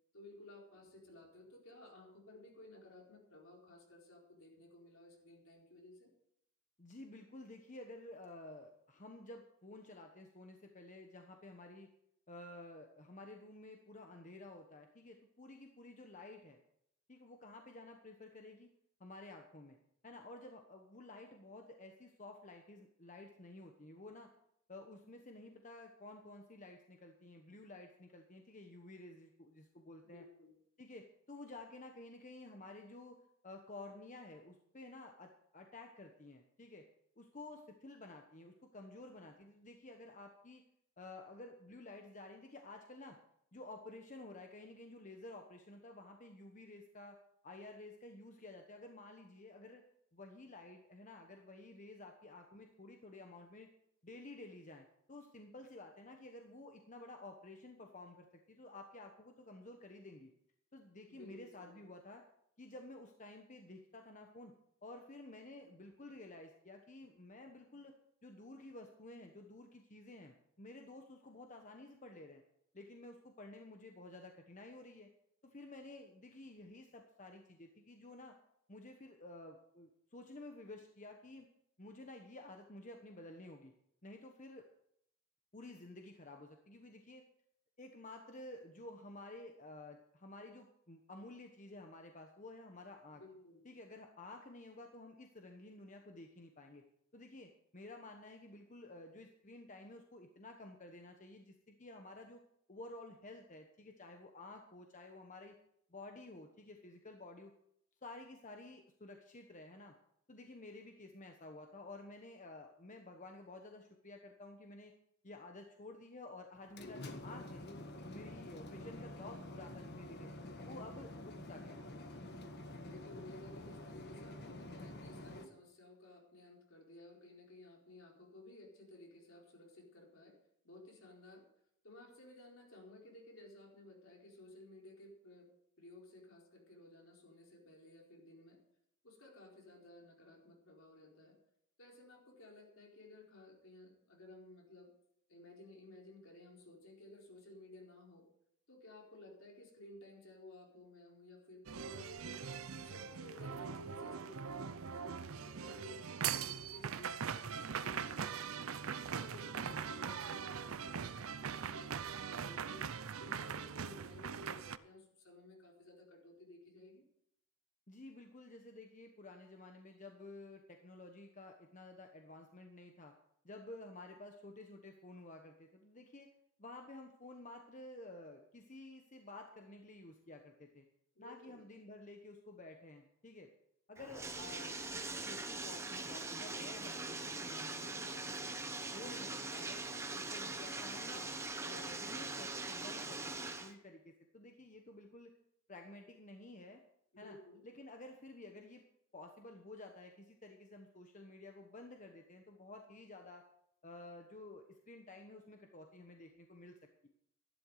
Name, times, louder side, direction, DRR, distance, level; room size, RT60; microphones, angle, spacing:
voice 1, 0.1-6.1 30.0-30.5 61.1-61.9 93.1-93.6 122.8-130.4 130.6-131.5 131.8-135.5 135.8-138.6 139.0-141.4 141.8-144.9 145.3-148.3 148.7-152.4 152.8-156.0 156.4-158.8 159.2-162.9 163.2-167.1 181.1-181.7 197.1-197.7, left 2 dB, 70° left, -1 dB, 4.4 m, -56 dB
voice 2, 6.8-11.9 12.3-16.6 17.1-18.7 19.0-19.8 20.0-24.3 24.7-30.2 30.8-36.9 37.2-40.6 41.0-43.2 43.5-47.2 47.4-49.8 50.1-53.7 54.0-60.3 60.7-62.2 62.6-64.5 64.8-67.9 68.2-72.4 72.7-75.1 75.4-78.4 78.7-81.5 81.8-83.7 84.0-84.7 85.5-87.2 87.8-93.2 93.6-96.8 97.1-102.4 102.7-105.6 105.9-107.5 108.0-109.9 110.3-114.9 115.2-117.8 118.1-120.3 120.6-121.8 159.6-159.9 167.9-173.1 173.4-176.3 176.6-180.8 181.2-183.5 183.9-188.6 188.9-191.3 191.6-195.3 195.7-196.8 197.2-197.4 197.6-198.8 199.1-203.4 203.8-207.1, left 2 dB, 35° left, 4 dB, 1.1 m, -52 dB
sound 1, 116.5-125.4, left 1 dB, 50° left, 1.5 m, -48 dB
sound 2, 151.7-164.8, right 7 dB, 80° right, 0.6 m, -41 dB
Bathtub (filling or washing), 184.0-193.7, right 2 dB, 15° right, 1.1 m, -42 dB
13.0 x 11.5 x 4.9 m, 0.72 s
head